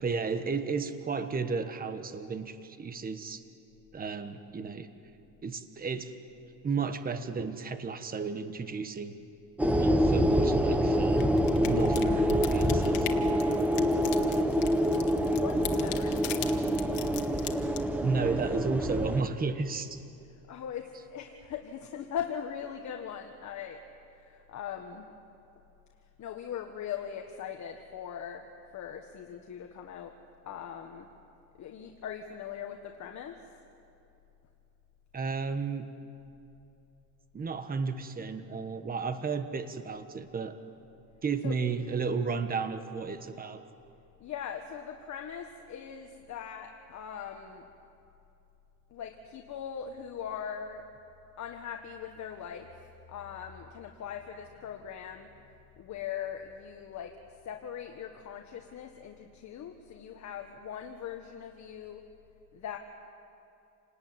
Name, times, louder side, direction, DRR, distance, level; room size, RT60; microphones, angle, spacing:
voice 1, 0.0-3.4 3.9-4.9 5.4-6.2 6.6-9.2 9.7-11.2 11.7-13.1 18.0-20.0 35.1-35.9 37.3-40.6 41.2-43.6, right 4 dB, 25° right, 9 dB, 1.3 m, -33 dB
sound 1, 9.6-19.2, equal, 5° right, 1.1 m, -26 dB
sound 2, 11.2-18.2, left 12 dB, 65° left, 2.0 m, -42 dB
voice 2, 15.2-16.3 20.5-23.8 24.1-25.1 26.2-30.1 30.4-31.1 31.6-33.4 41.4-41.6 44.2-47.7 48.9-50.9 51.4-55.3 55.8-57.2 57.4-62.0 62.5-62.8, left 8 dB, 50° left, 3 dB, 1.6 m, -40 dB
28.0 x 19.0 x 9.5 m, 2.7 s
cardioid pair, 130°, 37 cm